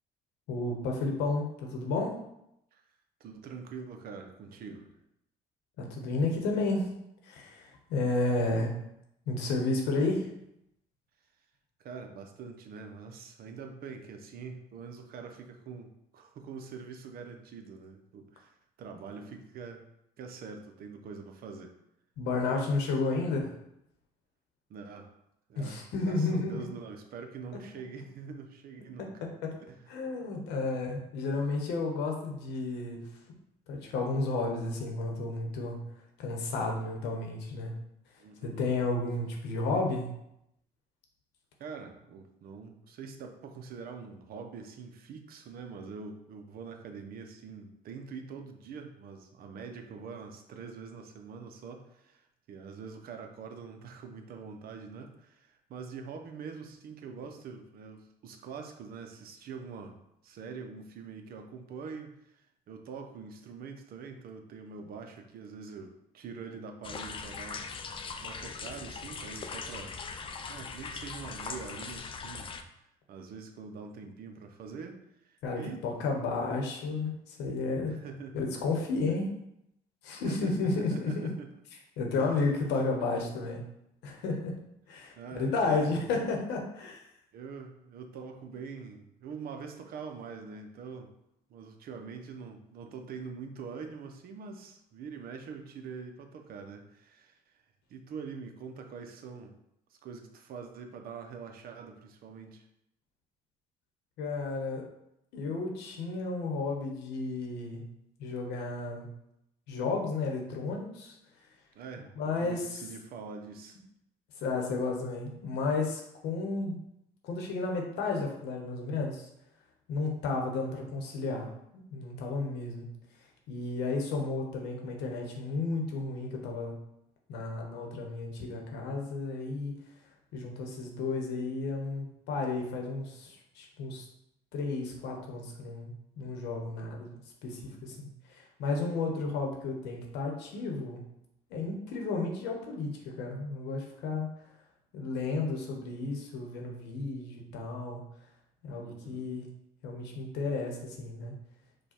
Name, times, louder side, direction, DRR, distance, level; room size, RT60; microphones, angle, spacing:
voice 1, 0.5-2.2 5.8-6.9 7.2-8.8 9.3-10.3 22.2-23.5 25.6-26.6 29.2-29.6 29.9-33.0 33.7-35.8 36.2-37.7 38.4-40.1 75.4-78.0 78.3-79.3 80.0-81.3 82.0-83.6 84.0-84.6 84.9-87.0 104.2-104.9 105.3-107.9 108.2-109.1 109.7-111.1 112.2-112.8 114.4-116.8 117.2-119.3 119.9-122.9 123.5-126.7 127.3-129.7 130.3-134.1 134.5-137.1 137.4-141.0 141.5-144.3 144.9-148.0 148.6-149.5 149.8-151.3, left 3 dB, 90° left, 1 dB, 1.0 m, -32 dB
voice 2, 3.2-4.9 11.8-19.8 20.2-21.8 24.7-25.1 25.5-29.3 29.6-29.8 30.7-30.8 38.2-38.6 41.6-62.2 62.7-67.7 68.2-70.0 70.5-72.5 73.1-75.8 77.9-78.5 80.3-81.5 82.2-82.6 85.2-86.0 87.3-91.1 91.5-97.4 97.9-99.6 100.0-102.7 111.7-113.8 148.8-149.3, right 5 dB, 60° right, 5 dB, 0.7 m, -44 dB
sound 1, 66.8-72.6, left 5 dB, 30° left, 0.4 m, -40 dB
5.0 x 2.3 x 4.3 m, 0.80 s
cardioid pair, 110°, 17 cm